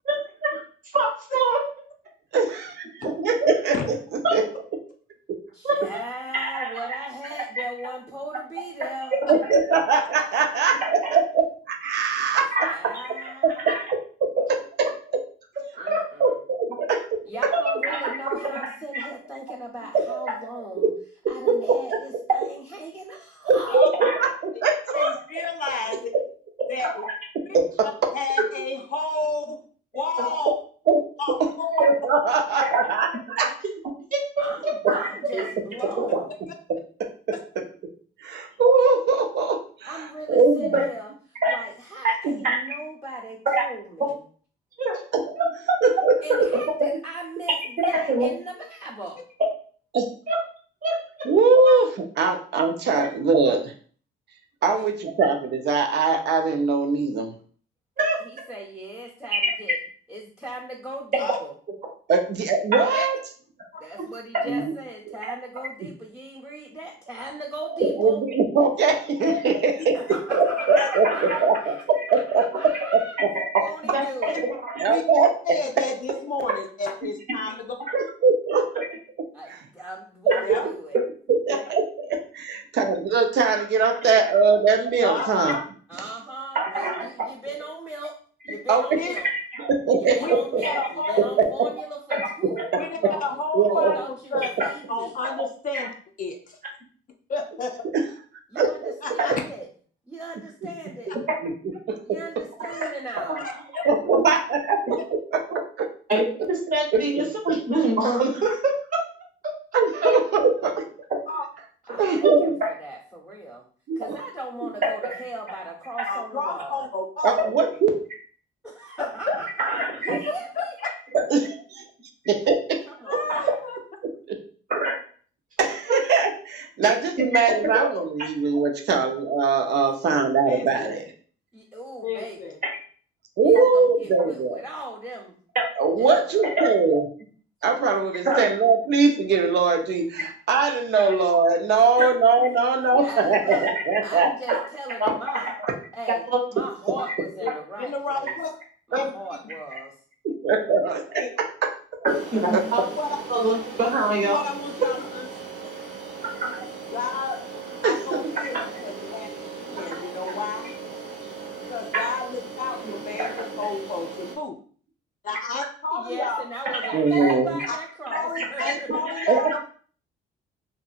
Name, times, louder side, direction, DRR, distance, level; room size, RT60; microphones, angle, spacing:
voice 1, 0.9-1.6 3.4-3.5 4.2-4.3 5.6-5.7 6.3-6.8 7.5-7.6 9.7-9.8 10.8-10.9 12.5-12.7 13.7-13.8 14.8-14.9 15.7-16.0 17.6-18.5 18.9-19.1 24.0-24.2 24.9-25.1 27.0-27.1 28.4-28.5 30.2-30.3 31.8-31.9 32.6-32.9 33.4-33.5 34.4-34.5 34.9-35.1 35.4-35.5 36.0-36.1 40.7-40.8 41.4-41.6 42.0-42.1 42.4-42.6 43.5-43.6 44.8-45.0 45.4-46.1 47.8-48.3 50.3-50.4 50.8-51.0 53.0-53.1 58.0-58.2 70.8-71.4 73.3-73.5 73.9-74.0 74.6-74.8 86.5-87.1 89.3-89.7 92.1-92.3 94.6-94.7 95.7-95.9 102.8-102.9 104.1-104.2 106.1-109.0 110.0-110.1 111.9-112.3 112.6-112.7 119.6-120.2 123.3-123.4 124.7-125.0 126.8-126.9 127.2-127.3 135.5-135.6 136.6-136.7 138.2-138.5 144.5-144.6 145.0-145.5 146.3-146.4 147.1-147.2 149.7-149.8 152.0-152.8 153.3-154.4 156.3-156.5 160.0-160.1 162.8-162.9 163.2-163.3 166.8-167.3 168.3-168.7 169.1-169.6, right 2 dB, 45° right, 1 dB, 0.9 m, -25 dB
voice 2, 2.3-2.8 3.2-4.0 4.3-4.4 5.3-5.4 9.3-12.5 13.4-13.7 14.2-14.3 16.2-17.2 19.9-20.4 20.7-20.9 21.4-22.0 23.5-24.8 25.4-25.5 27.5-27.9 30.5-30.6 30.9-31.0 31.8-33.5 34.8-34.9 35.3-35.5 37.0-37.1 38.2-39.9 40.3-40.6 42.2-42.3 45.1-45.2 45.8-46.1 49.9-50.1 51.3-53.7 54.6-57.3 62.1-63.2 64.5-64.7 65.1-65.2 68.0-70.0 70.3-73.3 73.5-73.6 74.8-75.3 77.9-78.9 80.3-80.7 81.3-85.6 88.7-88.8 89.9-90.6 91.2-91.7 93.5-93.9 97.9-98.0 98.6-98.9 101.4-101.5 101.9-102.2 103.8-105.4 105.8-105.9 106.9-107.0 109.7-110.9 112.0-112.6 113.9-114.2 117.2-117.9 121.1-121.8 122.3-122.8 123.1-123.2 124.3-124.4 125.6-131.0 133.4-134.6 135.8-137.0 137.6-144.3 150.4-151.5 152.5-152.6 157.8-158.2 166.9-167.6 169.3-169.4, right 4 dB, 60° right, 5 dB, 0.5 m, -21 dB
voice 3, 5.5-9.1 12.6-13.7 15.8-16.4 17.3-20.9 21.3-23.8 34.4-36.3 39.9-41.1 41.5-44.2 46.2-49.2 54.7-54.9 58.0-59.8 60.1-61.5 63.8-68.2 69.9-73.2 73.6-74.4 79.3-81.0 85.9-88.2 88.5-89.3 90.0-93.4 93.7-95.1 98.5-99.7 100.1-101.1 102.0-103.5 111.9-113.6 114.0-116.8 118.6-119.7 120.0-120.7 122.9-123.6 131.5-132.6 133.4-135.4 136.0-136.4 141.8-142.1 142.8-143.7 144.0-145.5 145.9-146.2 146.5-148.3 148.9-149.9 165.9-169.0, right 2 dB, 5° right, -4 dB, 0.9 m, -38 dB
voice 4, 24.9-26.1 26.7-27.0 28.1-29.6 29.9-30.5 31.2-31.8 35.8-35.9 37.3-37.4 61.2-61.4 62.9-63.1 69.2-69.5 70.4-70.9 71.3-71.4 74.0-74.1 74.9-75.0 75.4-77.7 80.4-80.7 81.5-81.6 85.0-85.6 89.0-89.1 90.2-90.3 90.6-91.3 92.8-94.5 94.9-95.9 96.2-96.6 97.3-97.7 99.0-99.4 102.7-102.9 103.7-103.9 111.3-111.4 116.0-117.7 119.0-119.4 120.3-120.9 123.0-123.8 127.8-127.9 130.5-131.0 132.0-132.6 147.4-147.5 147.8-148.5 148.9-149.1 151.1-151.3 152.1-152.2 153.0-153.2 154.2-155.3 156.9-157.4 157.8-159.3 159.7-160.7 161.7-164.6 165.2-166.4 167.7-167.8 168.1-169.6, left 3 dB, 45° left, 4 dB, 0.4 m, -30 dB
sound 1, 152.1-164.4, right 4 dB, 90° right, 0.8 m, -38 dB
2.7 x 2.6 x 2.4 m, 0.44 s
cardioid pair, 90°, 20 cm